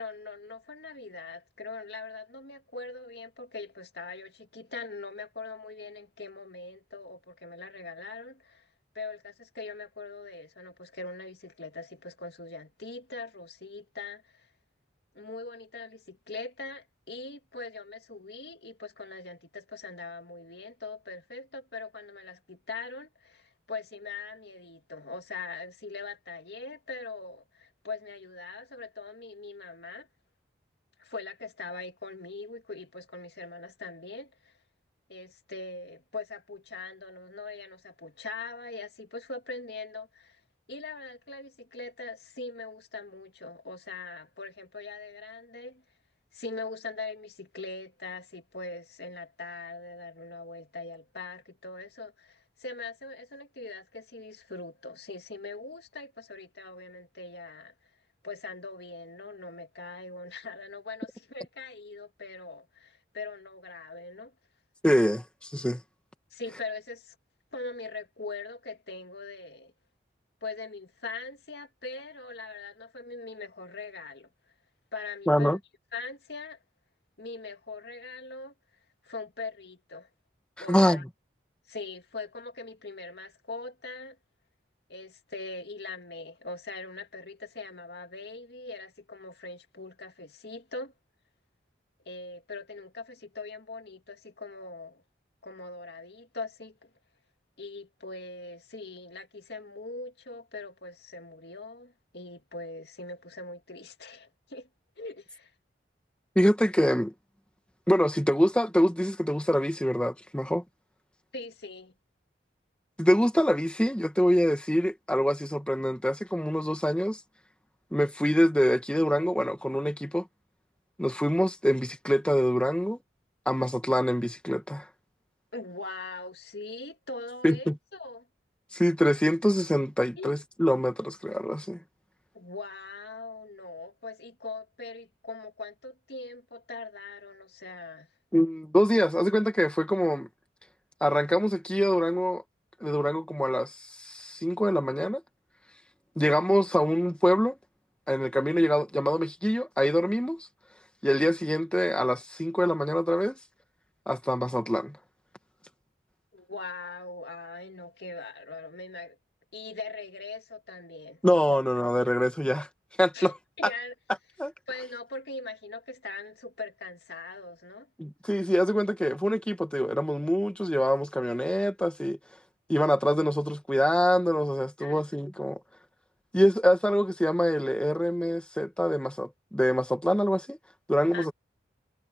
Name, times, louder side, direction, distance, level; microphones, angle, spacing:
voice 1, 0.0-8.6 8.9-14.5 15.1-30.1 31.0-34.5 35.1-40.4 40.7-45.8 46.3-57.7 58.2-64.3 66.3-67.1 67.5-69.7 70.4-74.3 74.9-75.6 75.9-76.6 77.2-78.5 79.0-80.1 80.6-81.0 81.7-84.2 84.9-90.9 92.1-95.0 95.4-96.9 97.6-104.7 105.0-105.5 111.3-111.9 125.5-128.3 130.2-130.3 132.3-138.1 156.3-159.2 159.5-161.2 161.5-161.6 163.1-163.3 163.6-163.9 164.7-167.9 174.8-175.0 181.1-181.3, left 3 dB, 65° left, 2.3 m, -41 dB
voice 2, 64.8-65.8 75.3-75.6 80.7-81.0 106.3-107.1 107.9-110.6 113.0-117.2 117.9-120.2 121.0-123.0 123.4-124.9 127.4-127.7 128.7-131.8 138.3-140.3 141.0-142.4 142.8-145.2 146.2-147.5 148.1-150.5 151.0-153.4 154.1-155.0 161.2-162.7 163.0-163.3 164.4-164.5 168.0-172.2 172.7-175.6 176.3-180.6 180.9-181.3, equal, 5° left, 1.6 m, -25 dB
head